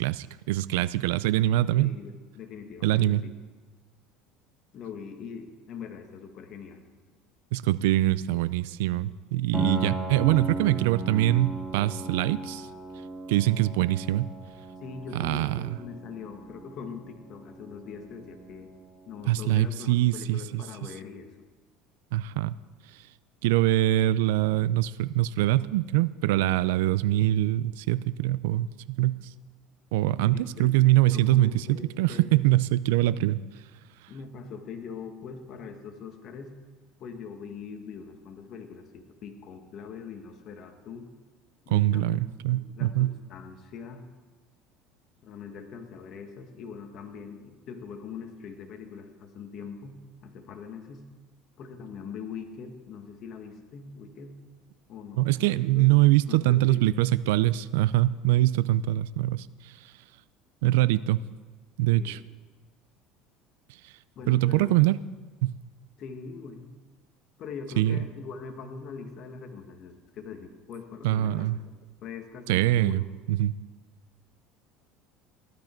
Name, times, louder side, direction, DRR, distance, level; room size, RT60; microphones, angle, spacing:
voice 1, 0.0-2.0 2.8-3.2 7.5-12.7 13.3-14.3 15.1-15.7 19.3-20.6 22.1-22.5 23.4-29.2 29.9-33.4 41.7-43.1 55.2-59.5 60.6-61.2 61.8-62.2 64.3-65.0 65.4-65.6 67.8-68.0 71.0-71.6 72.5-73.0 73.3-73.5, right 15 dB, 90° right, 18 dB, 0.4 m, -23 dB
voice 2, 1.8-3.3 4.7-6.8 14.8-18.7 19.1-21.3 30.2-32.4 34.1-36.5 37.0-41.1 41.7-42.2 42.5-44.1 45.2-51.0 51.6-54.4 54.9-55.9 56.3-56.9 62.0-62.2 64.2-64.8 66.0-66.7 67.4-71.5 72.0-73.0, left 6 dB, 45° left, 5 dB, 1.6 m, -42 dB
Piano, 9.5-19.1, right 2 dB, 5° left, 1.9 m, -37 dB
15.5 x 12.0 x 4.4 m, 1.3 s
cardioid pair, 130°, 0 cm